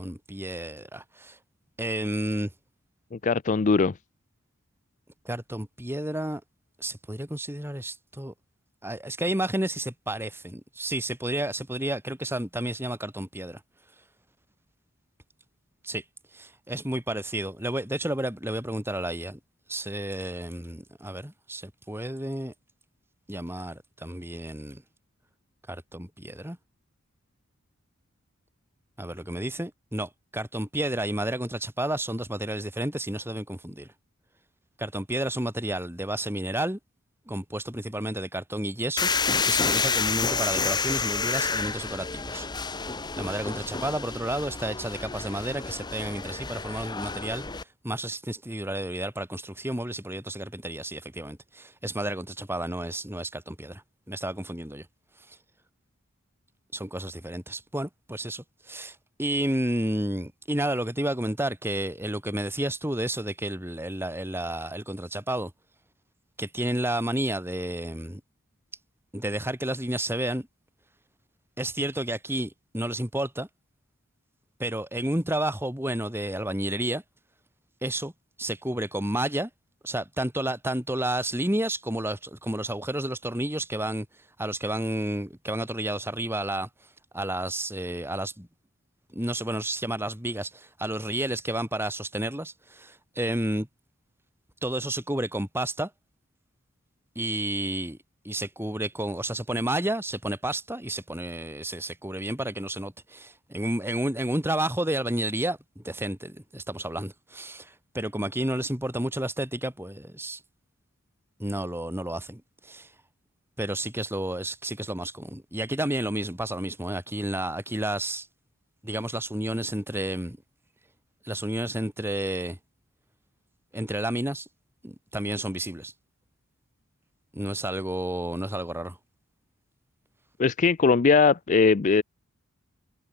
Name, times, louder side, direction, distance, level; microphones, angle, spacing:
voice 1, 0.0-1.4 1.8-2.5 5.3-6.4 6.8-8.3 8.8-13.6 15.8-16.0 16.3-19.4 19.7-22.5 23.3-24.8 25.7-26.6 29.0-33.9 34.8-36.8 37.3-39.1 39.4-42.5 43.2-53.8 54.1-54.9 55.3-55.4 56.7-65.5 66.4-68.2 69.1-70.5 71.6-73.5 74.6-77.0 77.8-78.1 78.4-79.5 79.8-84.1 84.4-86.7 87.1-88.5 89.1-93.7 94.6-95.9 97.2-98.0 98.3-110.4 111.4-112.9 113.6-118.3 118.8-120.4 121.2-122.6 123.7-124.5 124.8-125.9 127.3-129.0, right 1 dB, 10° right, 5.3 m, -31 dB
voice 2, 3.1-3.9 130.4-132.0, left 4 dB, 35° left, 0.4 m, -20 dB
sound 1, 39.0-47.6, left 5 dB, 20° left, 1.1 m, -29 dB
head